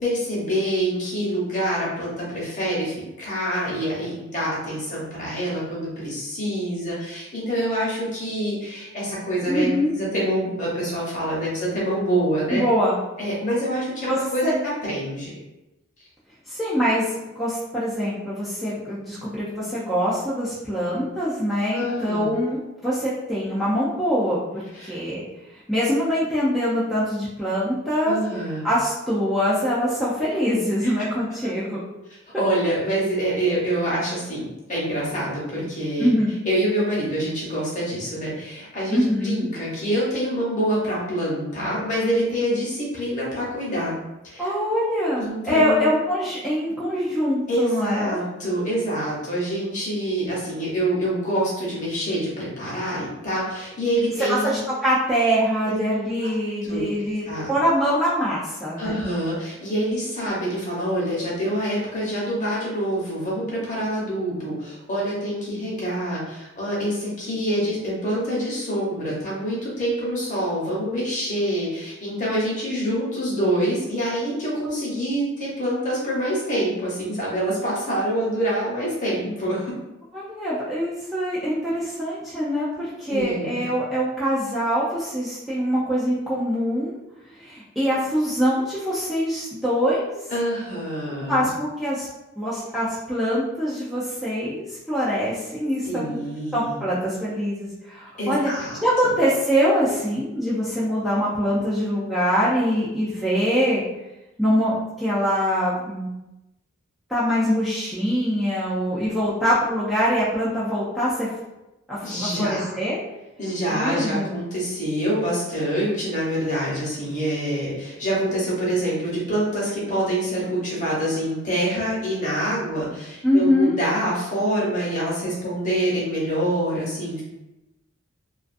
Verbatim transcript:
perceber em que lugar a planta prefere ficar e aí dar atenção para ela quando precisa. Então eu acho que essa coisa, né, Uhum. precisa ter mão o pessoal fala, né, precisa ter mão boa, né. Boa. É, mas eu acho que é uma coisa Você que aprende. Sim, mas cos por exemplo, você descobriu que você gosta das plantas, né, Hã. então você tem uma mão boa, porque mesmo não entendendo tanto de plantas, Aham. as tuas elas são felizes, né, contigo. Olha, mas, eh, eu eu acho assim, é engraçado porque Uhum. eu e o meu marido, a gente gosta disso, né. A gente Uhum. brinca que eu tenho mão boa para plantar, mas ele tem a disciplina para cuidar. Olha, é é Então um conj é em conjunto, não é? Exato, exato. A gente assim, eu eu gosto de mexer, de preparar e tal, e ele Você gosta tem de tocar a terra, de ali Exato, de de pôr a exato. mão na massa, né. Aham. E ele sabe, ele fala: "Olha, já deu a época de adubar de novo, vamos preparar adubo. Olha, tem que regar. Ó, esse aqui é de é planta de sombra, tá muito tempo no sol, vamos mexer". Então a gente junta os dois, e aí que eu consegui ter plantas por mais tempo, assim, sabe, elas passaram a durar mais tempo. Olha, isso é interessante, né, porque Sim. é o é o casal, vocês têm uma coisa em comum, e a fusão de vocês dois Aham. faz com que as voc as plantas de vocês florescem e são são Sim. plantas felizes. Olha, já Exato. aconteceu, assim, de você mudar uma planta de lugar e e ver no mo que ela tá mais murchinha ou e voltar para o lugar e a planta voltar a ser f a f a Já, florescer? já, já Olha. aconteceu bastante, na verdade, assim, eh, já aconteceu, por exemplo, de plantas que podem ser cultivadas em terra e na água, eu Uhum. mudar a forma e elas responderem melhor, assim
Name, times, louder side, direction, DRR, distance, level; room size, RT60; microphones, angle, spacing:
voice 1, 0.0-12.6 13.2-14.5 14.8-15.4 21.7-22.3 24.7-25.0 28.0-28.7 30.8-30.9 32.4-36.1 36.4-43.9 44.2-44.5 45.2-45.9 47.5-54.6 55.6-55.8 56.7-56.9 57.3-57.5 58.8-79.7 83.1-83.7 90.3-91.5 95.8-96.8 98.2-98.8 112.0-112.8 113.4-127.2, right 1 dB, 35° left, -6 dB, 0.9 m, -26 dB
voice 2, 9.5-10.0 12.5-13.0 14.1-14.2 14.4-14.5 16.5-25.2 25.7-28.2 28.6-31.8 32.3-32.4 36.0-36.3 38.9-39.5 44.4-48.2 54.3-59.0 80.1-87.0 87.4-90.0 91.3-92.1 92.4-96.2 96.5-98.5 98.8-103.8 104.4-106.1 107.1-111.3 111.9-113.0 113.7-114.4 123.2-123.8, equal, ahead, -10 dB, 0.4 m, -24 dB
2.4 x 2.3 x 2.5 m, 0.96 s
head